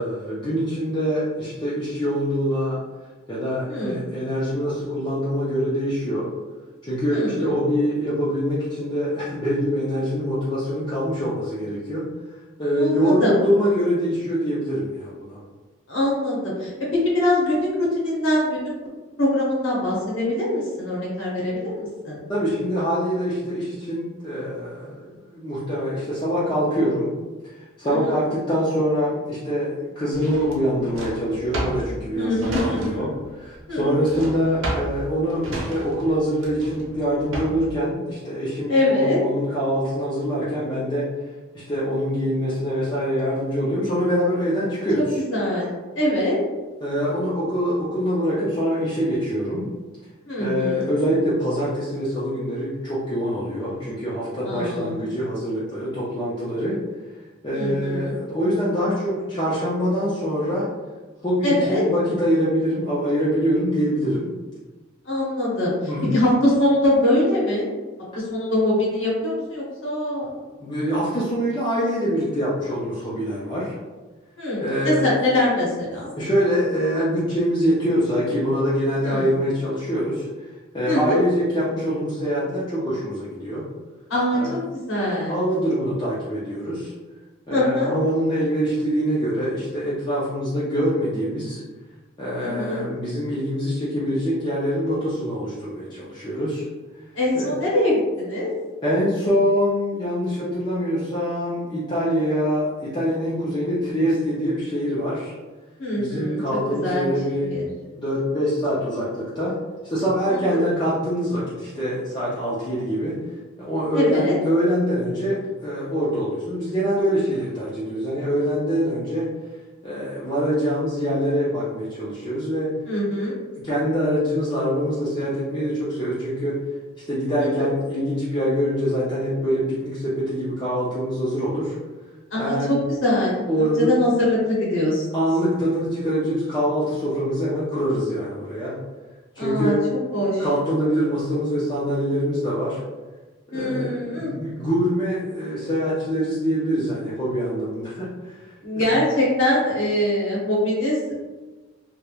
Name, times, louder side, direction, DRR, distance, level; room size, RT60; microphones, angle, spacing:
voice 1, 0.0-2.8 3.3-6.3 6.8-12.0 12.6-15.4 22.3-27.1 27.6-41.1 41.5-45.0 46.8-49.7 50.4-56.8 57.4-60.7 61.2-64.3 65.9-66.1 70.6-73.7 74.6-75.1 76.2-80.3 80.7-83.7 84.3-84.5 85.3-86.9 87.5-91.6 92.2-96.6 97.3-97.6 98.8-105.3 106.0-107.5 107.9-109.6 109.8-113.2 113.6-119.3 119.8-122.7 123.6-126.6 127.1-131.7 132.4-132.8 133.5-134.0 135.1-138.8 139.4-139.8 140.4-142.8 143.5-148.1 148.8-148.9, equal, 20° left, -9 dB, 0.4 m, -24 dB
voice 2, 3.7-4.0 7.0-7.5 12.8-13.4 15.9-18.7 19.2-22.2 27.8-28.1 32.1-33.1 33.7-34.1 38.7-39.2 44.6-44.8 45.3-45.7 45.9-46.4 50.3-50.9 54.4-55.0 57.5-58.1 61.4-61.8 65.0-67.7 68.1-70.3 74.4-76.1 79.0-79.3 80.8-81.2 84.1-85.4 87.5-87.9 92.4-92.8 97.1-98.5 105.8-106.4 106.7-107.7 110.3-110.6 113.9-114.3 122.9-123.3 127.4-127.7 132.3-135.1 139.4-139.8 140.1-140.4 143.5-144.3 148.6-151.1, left 1 dB, 75° left, -5 dB, 0.8 m, -23 dB
Drawer open or close, 30.1-33.2 33.5-37.8, right 1 dB, 90° right, 0.6 m, -32 dB
3.0 x 2.1 x 2.3 m, 1.2 s
head